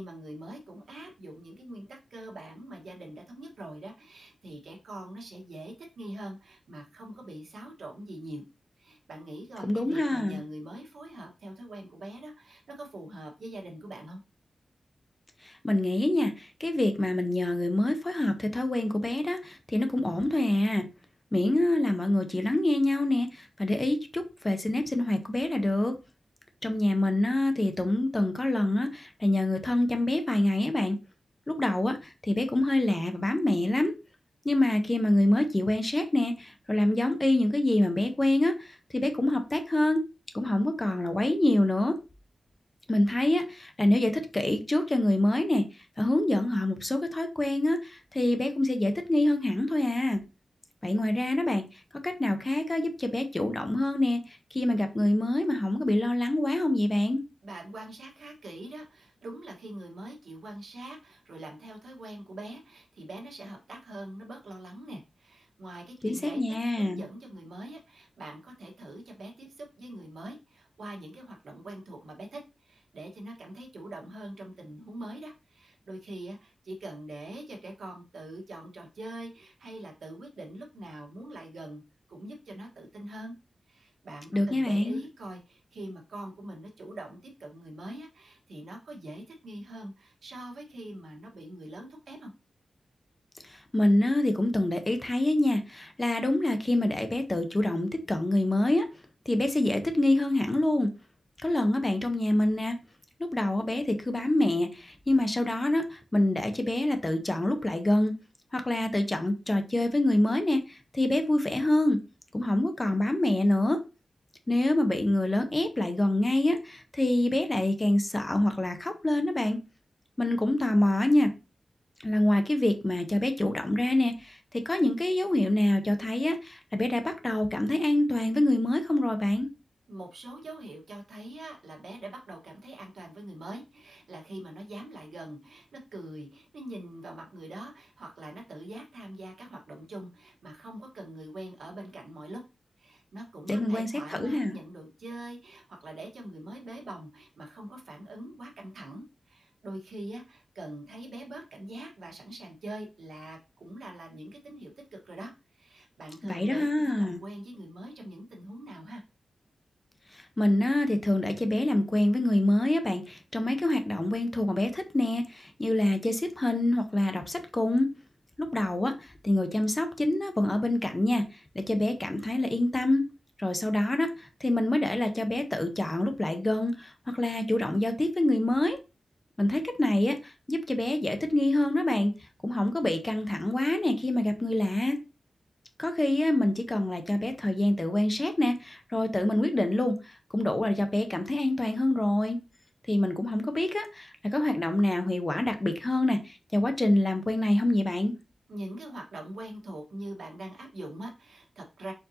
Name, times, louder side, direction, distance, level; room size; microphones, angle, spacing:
voice 1, 0.0-8.4 8.8-14.2 57.4-66.4 66.7-81.8 82.1-83.3 83.7-92.3 129.9-142.4 142.8-159.0 198.5-201.9, right 1 dB, 80° right, 1.2 m, -43 dB
voice 2, 9.6-10.4 15.4-20.8 21.3-25.9 26.6-31.0 31.5-33.9 34.4-40.0 40.3-41.9 42.9-45.6 46.0-50.2 50.8-51.6 52.0-57.2 66.0-67.0 84.3-85.0 93.4-98.9 99.3-100.9 101.4-102.8 103.2-108.1 108.5-112.0 112.3-113.8 114.5-119.6 120.2-121.3 122.0-129.5 143.5-144.5 156.3-157.2 160.1-167.9 168.4-173.0 173.4-178.8 179.4-182.1 182.4-185.0 185.8-192.4 192.9-198.1, left 1 dB, 20° left, 0.5 m, -26 dB
4.4 x 3.8 x 2.7 m
wide cardioid pair, 165°, 0 cm